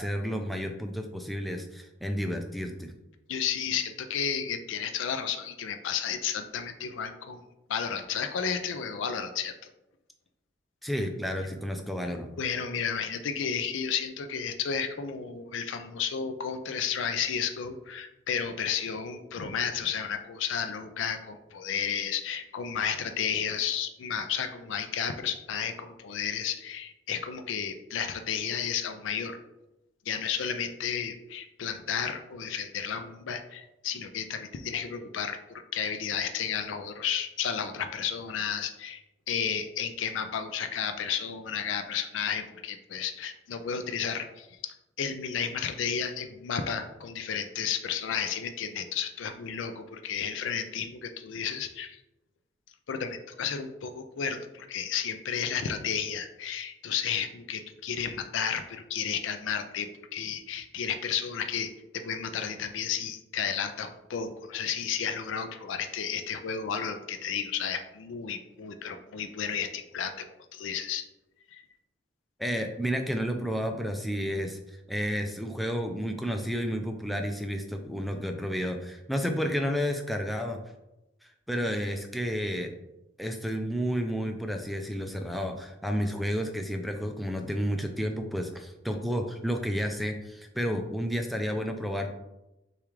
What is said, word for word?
hacer los mayor puntos posibles en divertirte. Yo sí siento que, que tienes toda la razón y que me pasa exactamente igual con Valorant. ¿Sabes cuál es este juego? Valorant, ¿cierto? Sí, claro, sí conozco Valorant. Bueno, mira, imagínate que es que yo siento que esto es como el famoso Counter-Strike C S G O, pero versión Pro Max, o sea, una cosa loca con poderes, con más estrategias, más, o sea, como hay cada personaje con poderes, es como que la estrategia es aún mayor. Ya no es solamente plantar o defender la bomba, sino que también te tienes que preocupar por qué habilidades tengan los otros, o sea, las otras personas, eh, en qué mapa usas cada persona, cada personaje, porque pues no puedes utilizar el- la misma estrategia en un mapa con diferentes personajes, ¿sí me entiendes? Entonces esto es muy loco porque es el frenetismo que tú dices, pero también toca ser un poco cuerdo porque siempre es la estrategia. Entonces es como que tú quieres matar, pero quieres calmarte porque tienes personas que te pueden matar a ti también si te adelantas un poco. No sé si, si has logrado probar este, este juego o algo que te digo, o sea, es muy, muy, pero muy bueno y estimulante, como tú dices. Eh, mira que no lo he probado, pero sí es, es un juego muy conocido y muy popular y sí he visto uno que otro video. No sé por qué no lo he descargado, pero es que estoy muy, muy, por así decirlo, cerrado a mis juegos, que siempre juego como no tengo mucho tiempo, pues toco lo que ya sé, pero un día estaría bueno probar.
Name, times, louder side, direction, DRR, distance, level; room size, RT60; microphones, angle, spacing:
voice 1, 0.0-2.9 10.8-12.3 72.4-80.6 81.2-82.7 83.2-92.1, equal, ahead, 3 dB, 0.3 m, -31 dB
voice 2, 3.3-7.4 7.7-9.6 12.4-29.4 30.1-39.0 39.3-52.0 52.9-70.3 70.5-71.1 71.5-71.6, left 7 dB, 80° left, 8 dB, 0.4 m, -32 dB
6.6 x 2.4 x 3.1 m, 0.95 s
head